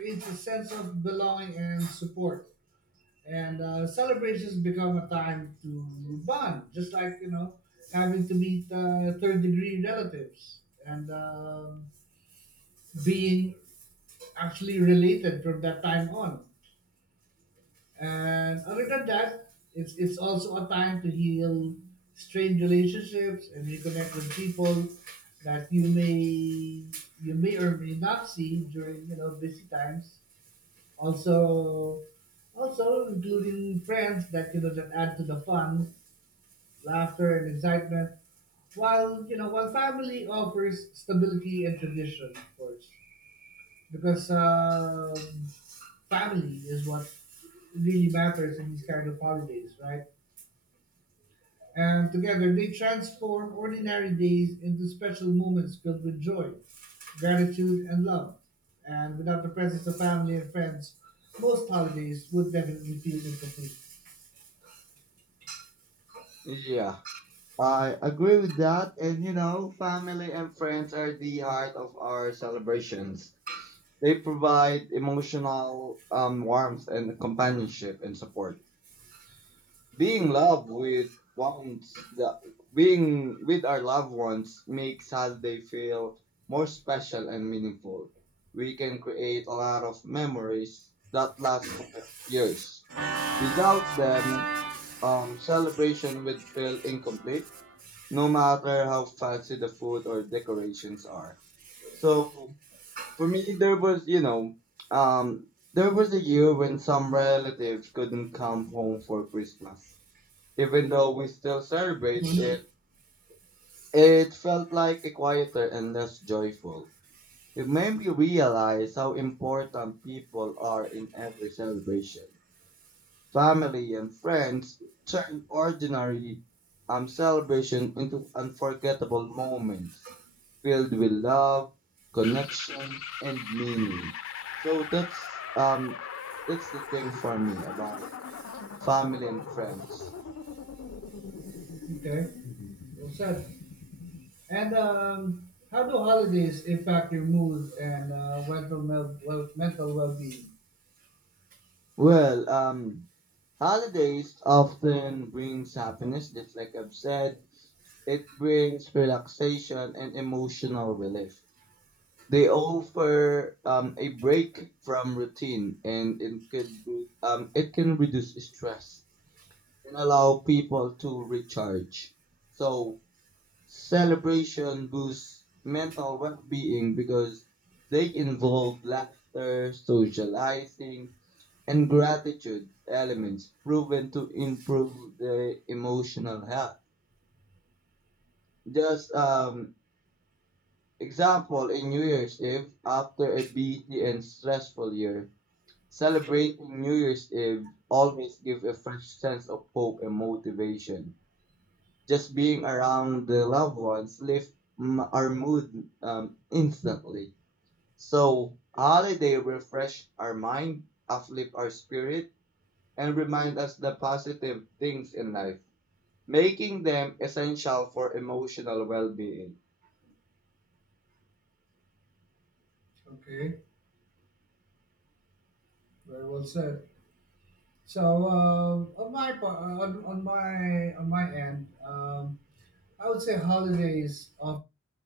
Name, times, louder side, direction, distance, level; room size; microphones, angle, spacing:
voice 1, 0.0-2.5 3.3-7.6 7.9-11.9 12.9-13.6 14.2-16.5 18.0-19.5 19.7-21.8 22.2-30.0 31.0-32.1 32.5-35.9 36.8-38.1 38.7-42.8 43.2-47.1 47.5-50.1 51.6-56.6 57.0-58.3 58.8-60.9 61.3-63.8 64.6-64.8 65.5-65.7 66.1-66.5 67.0-67.2 73.5-73.7 82.0-82.1 91.6-91.8 92.1-92.4 93.0-93.6 94.2-94.3 94.7-95.0 96.7-96.9 97.9-98.1 101.1-101.2 101.7-102.0 102.9-103.5 112.2-112.6 130.0-130.1 141.9-142.4 143.0-143.5 144.5-145.5 145.7-150.5 223.1-223.6 226.1-226.8 227.9-232.4 233.0-234.6, right 3 dB, 40° right, 0.7 m, -29 dB
voice 2, 66.5-67.0 67.6-73.3 73.6-73.7 74.0-78.5 80.0-81.1 81.4-82.3 82.7-86.1 86.5-88.1 88.5-90.8 91.1-92.8 93.4-94.4 95.0-97.4 98.1-101.3 102.0-102.5 103.2-104.5 104.9-105.4 105.7-109.8 110.6-112.6 113.9-116.8 117.6-122.3 123.3-124.7 125.1-126.4 126.9-129.9 130.6-131.7 132.1-134.1 134.6-135.9 136.5-138.1 138.8-140.1 152.0-153.0 153.6-157.4 158.1-161.3 162.3-169.0 169.8-172.1 172.6-172.9 173.7-175.4 175.6-177.4 177.9-179.1 179.3-181.1 181.7-186.7 188.7-189.7 191.0-195.3 195.9-201.1 202.1-204.5 204.8-207.3 208.0-208.5 208.7-210.8 211.1-212.2 213.0-215.5 216.3-219.5, right 2 dB, 20° right, 0.4 m, -27 dB
Organ, 92.9-97.7, right 4 dB, 80° right, 0.8 m, -35 dB
sound 1, 132.2-144.3, left 7 dB, 75° left, 0.4 m, -40 dB
4.2 x 4.1 x 2.3 m
head